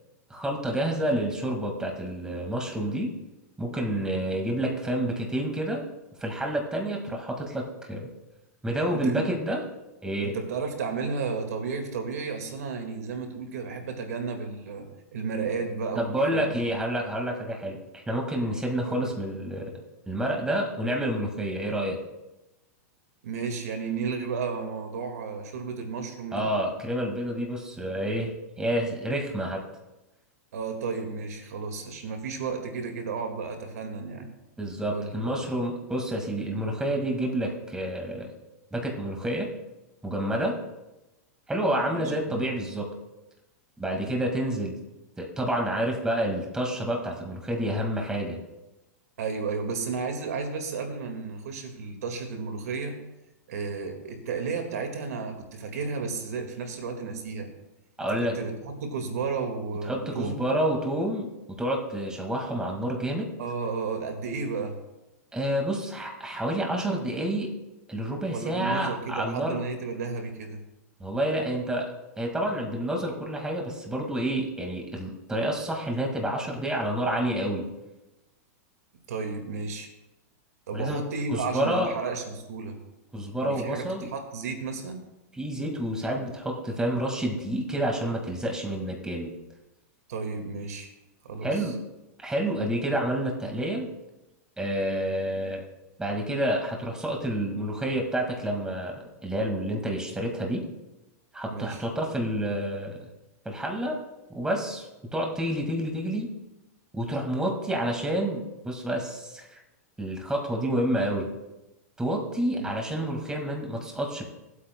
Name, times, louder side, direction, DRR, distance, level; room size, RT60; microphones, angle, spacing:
voice 1, 0.3-3.1 3.6-5.8 6.2-8.1 8.6-9.6 10.0-10.3 16.0-22.0 26.3-29.6 34.6-38.3 38.7-39.5 40.0-40.6 41.5-42.9 43.8-44.7 45.2-48.4 58.0-58.4 59.8-63.3 65.3-67.5 67.9-69.6 71.0-77.7 80.7-81.0 81.3-81.9 83.1-84.1 85.4-89.3 91.4-91.8 92.2-93.9 94.6-95.6 96.0-100.6 101.3-103.0 103.5-104.0 104.3-106.3 106.9-109.6 110.0-111.3 112.0-114.2, right 1 dB, 10° right, 1 dB, 1.9 m, -29 dB
voice 2, 8.9-9.2 10.2-14.9 15.1-16.6 18.9-19.1 23.2-26.5 30.5-34.3 34.9-35.4 41.9-42.5 49.2-53.0 53.5-57.5 58.1-60.5 63.4-64.8 68.3-70.6 79.1-79.9 80.7-82.8 83.4-85.0 90.1-90.9 91.2-91.7 101.5-101.8 112.6-112.8, right 4 dB, 80° right, 5 dB, 1.8 m, -33 dB
18.0 x 8.3 x 2.2 m, 1.0 s
hypercardioid pair, 120°, 8 cm